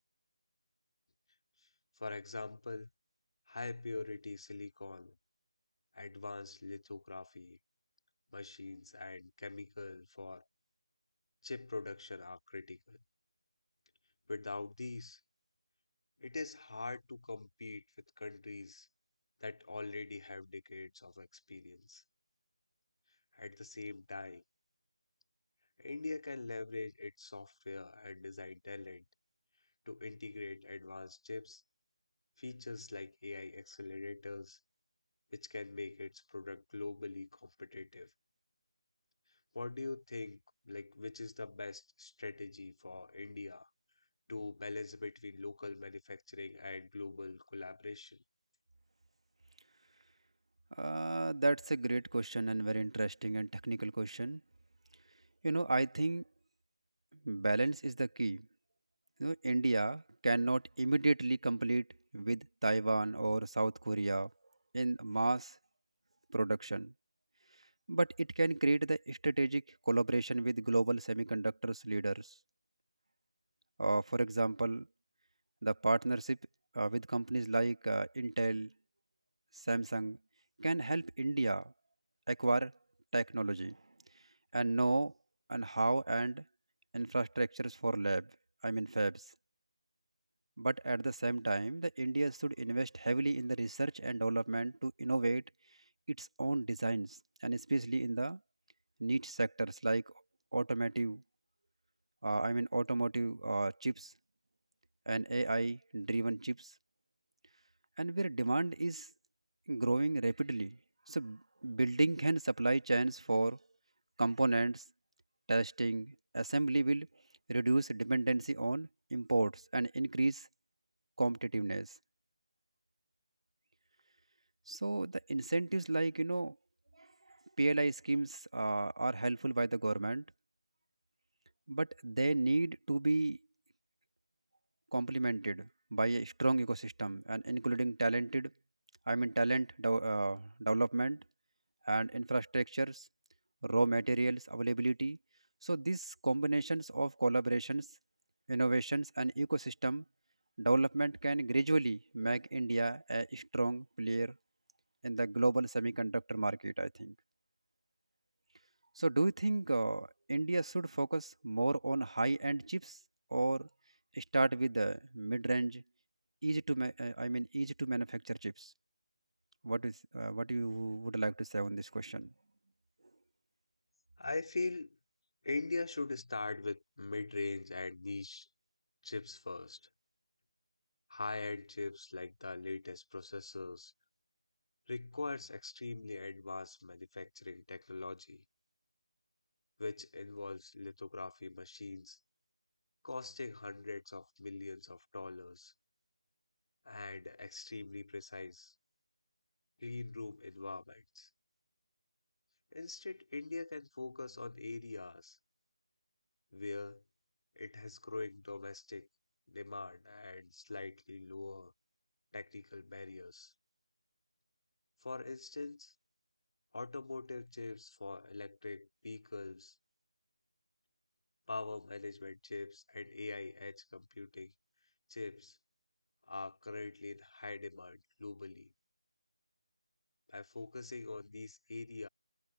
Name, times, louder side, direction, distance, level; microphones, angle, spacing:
voice 1, 2.0-2.9 3.5-5.1 5.9-7.6 8.3-10.5 11.4-13.0 14.3-15.2 16.2-17.8 18.2-18.9 19.4-22.0 23.3-24.4 25.8-29.0 29.9-31.6 32.4-34.6 35.3-38.1 39.5-43.7 44.3-48.2 174.2-175.0 175.4-178.5 179.0-179.8 181.1-183.9 184.9-188.4 189.8-192.2 193.0-195.7 196.8-198.7 199.8-201.3 202.7-205.4 206.5-207.0 207.6-209.1 209.5-211.7 212.3-213.5 215.0-215.9 216.7-219.7 221.5-224.5 225.1-225.6 226.3-228.7 230.3-232.1, left 3 dB, 60° left, 3.5 m, -43 dB
voice 2, 50.8-54.4 55.4-56.2 57.2-58.4 59.2-61.9 62.1-64.3 64.7-65.6 66.3-66.9 67.9-72.3 73.8-74.9 75.6-76.4 76.7-78.7 79.7-80.2 80.6-81.7 82.3-82.7 83.1-83.8 84.5-85.1 85.5-86.4 86.9-88.3 88.6-89.2 90.6-95.4 96.2-97.1 97.4-98.4 99.0-100.0 100.5-101.2 102.2-104.1 105.1-106.7 108.0-109.1 109.7-110.8 111.1-113.6 114.2-114.8 115.5-117.1 117.5-120.5 121.2-121.9 124.7-126.5 127.0-127.1 127.6-130.2 131.7-133.4 134.9-138.5 139.1-141.2 141.8-143.0 143.6-145.2 145.6-147.9 148.5-150.0 150.6-154.4 155.0-157.1 159.0-163.0 163.3-163.7 164.1-165.8 166.4-168.7 169.6-172.3, right 2 dB, 70° right, 1.9 m, -32 dB
figure-of-eight pair, 160°, 3 cm